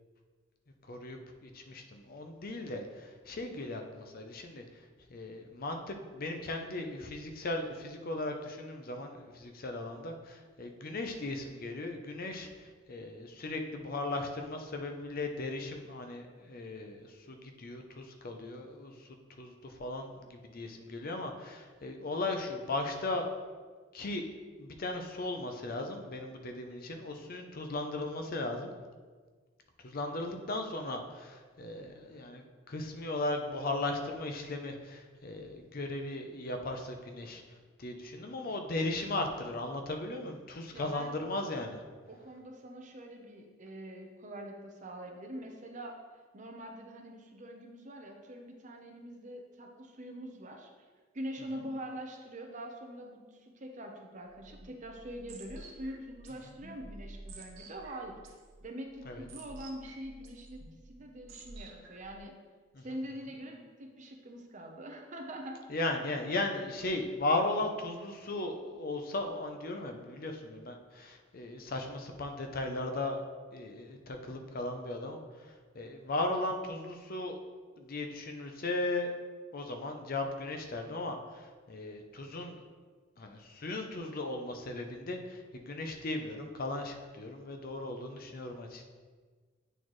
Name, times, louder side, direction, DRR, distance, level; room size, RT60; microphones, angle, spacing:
voice 1, 0.9-4.6 5.1-19.1 19.4-23.3 23.9-24.2 24.6-28.7 29.8-32.4 32.7-37.4 37.8-41.8 59.1-59.3 62.7-62.8 65.7-73.2 73.5-77.4 77.8-79.1 79.5-82.6 83.2-88.9, left 2 dB, 45° left, 4 dB, 0.6 m, -37 dB
voice 2, 40.7-41.2 42.1-46.0 46.3-50.7 51.1-58.2 58.6-60.6 60.9-62.3 62.8-65.6, right 1 dB, 35° right, 2 dB, 0.7 m, -44 dB
sound 1, 54.3-62.2, right 2 dB, 75° right, 0.9 m, -51 dB
8.9 x 4.2 x 3.1 m, 1.5 s
head